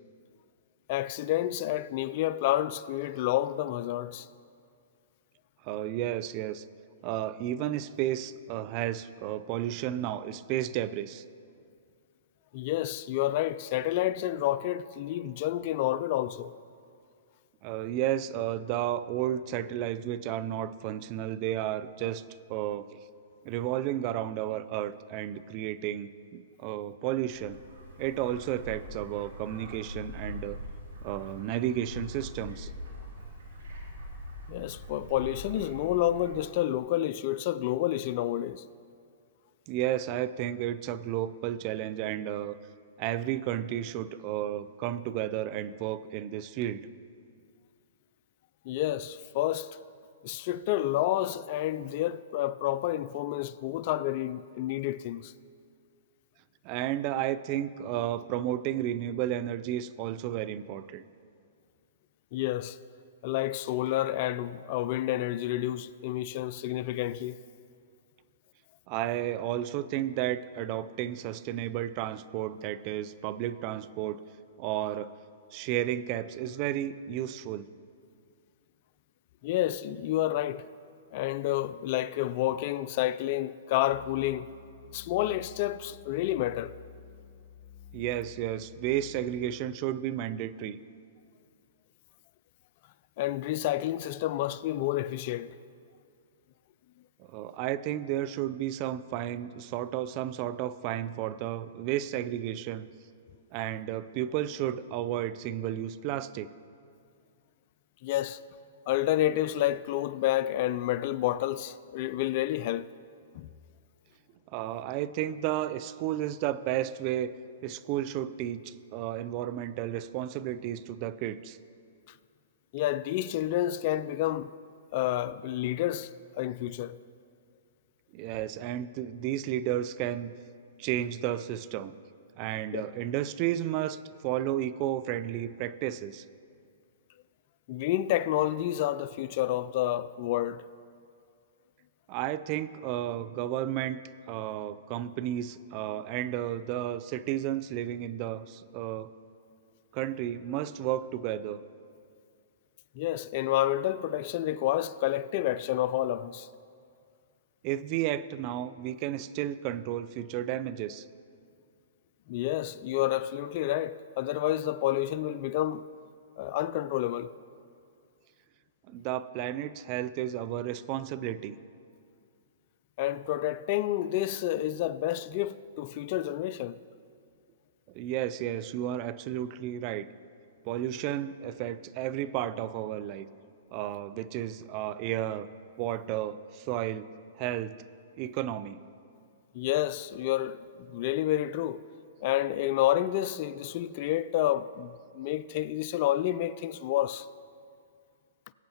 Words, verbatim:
Accidents at nuclear plants create long term hazards. Uh, yes, yes. Uh, even space uh, has uh, pollution now, space debris. Yes, you are right. Satellites and rockets leave junk in orbit also. Uh, yes, uh, the old satellites which are not functional, they are just uh, revolving around our Earth and creating uh, pollution. It also affects our communication and uh, uh, navigation systems. Yes, po- pollution is no longer just a local issue, it's a global issue nowadays. Yes, I think it's a global challenge, and uh, every country should uh, come together and work in this field. Yes, first, stricter laws and their uh, proper informants both are very needed things. And I think uh, promoting renewable energy is also very important. Yes, like solar and uh, wind energy reduce emissions significantly. I also think that adopting sustainable transport, that is public transport or sharing cabs, is very useful. Yes, you are right. And uh, like uh, walking, cycling, carpooling, small steps really matter. Yes, yes, waste segregation should be mandatory. And recycling system must be more efficient. Uh, I think there should be some fine, sort of some sort of fine for the waste segregation, and uh, people should avoid single-use plastic. Yes, alternatives like cloth bag and metal bottles re- will really help. Uh, I think the school is the best way. School should teach uh, environmental responsibilities to the kids. Yeah, these children can become uh, leaders in future. Yes, and th- these leaders can change the system. And uh, industries must follow eco-friendly practices. Green technologies are the future of the world. I think uh, government, uh, companies, uh, and uh, the citizens living in the s- uh, country must work together. Yes, environmental protection requires collective action of all of us. If we act now, we can still control future damages. Yes, you are absolutely right. Otherwise, the pollution will become uh, uncontrollable. The planet's health is our responsibility. And protecting this uh, is the best gift to future generation. Yes, yes, you are absolutely right. Pollution affects every part of our life, uh, which is uh, air, water, soil, health, economy. Yes, you are really very true. And ignoring this, this will create uh, make things. This will only make things worse.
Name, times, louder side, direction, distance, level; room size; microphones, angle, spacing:
voice 1, 0.9-4.3 12.5-16.5 34.5-38.6 48.7-49.7 50.2-55.3 62.3-62.8 63.2-67.4 79.4-80.7 81.1-84.5 84.9-86.8 93.2-95.5 108.0-108.4 108.9-112.9 113.3-113.5 122.7-124.5 124.9-126.1 126.4-127.0 132.7-132.8 137.7-140.6 153.0-156.5 162.3-165.8 166.4-167.3 173.0-176.8 189.5-190.6 190.9-191.8 192.2-197.3, left 13 dB, 50° left, 0.4 m, -29 dB
voice 2, 5.6-6.6 7.0-11.2 17.6-22.2 22.5-23.0 23.4-27.6 28.0-30.6 31.0-32.7 39.7-42.5 43.0-46.9 56.6-61.0 68.9-74.2 74.6-75.1 75.5-77.7 87.9-90.8 97.3-102.9 103.5-106.5 114.5-117.3 117.6-121.6 128.1-130.3 130.8-131.9 132.4-136.2 142.1-144.0 144.3-149.1 149.9-151.6 157.6-161.0 168.9-171.6 177.9-180.1 180.6-183.3 183.7-185.5 185.8-187.1 187.4-187.8 188.2-188.8, right 12 dB, 40° right, 0.4 m, -32 dB
sound 1, 27.2-36.3, equal, 75° right, 2.7 m, -43 dB
sound 2, 83.9-89.1, left 9 dB, 25° left, 1.4 m, -51 dB
20.0 x 8.8 x 2.9 m
hypercardioid pair, 120°, 0 cm